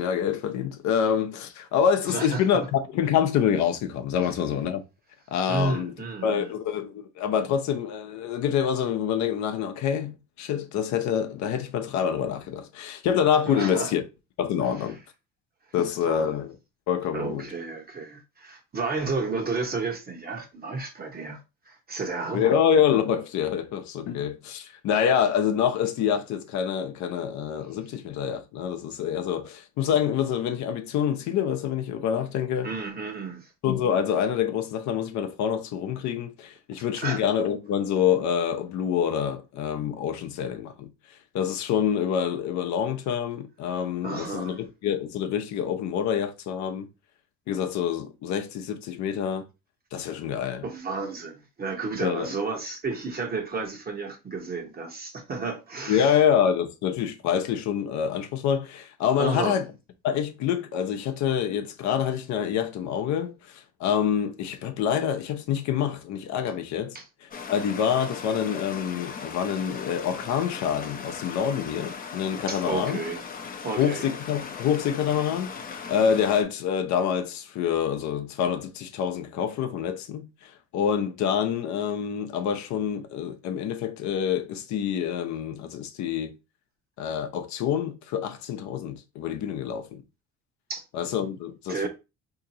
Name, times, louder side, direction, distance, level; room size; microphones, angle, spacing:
voice 1, 0.0-4.8 5.3-5.9 6.2-14.0 14.4-15.0 15.7-16.6 16.9-17.5 22.3-32.7 33.6-40.9 41.3-46.9 47.5-49.5 49.9-50.7 52.0-52.3 55.9-59.7 60.0-67.0 67.2-73.0 73.8-86.3 87.0-90.0 90.9-91.9, left 8 dB, 65° left, 0.7 m, -26 dB
voice 2, 2.1-2.7 4.2-4.3 5.5-6.5 13.4-13.9 14.6-14.7 16.0-16.3 17.1-21.4 21.7-22.6 32.6-33.5 36.8-37.2 44.0-44.6 50.6-56.2 59.2-59.6 66.9-67.0 72.5-73.2 73.6-74.1 90.7-90.8 91.7-91.9, right 4 dB, 30° right, 1.0 m, -32 dB
Stream, 67.3-76.4, left 6 dB, 30° left, 0.6 m, -38 dB
3.7 x 2.8 x 2.7 m
cardioid pair, 100°, 30 cm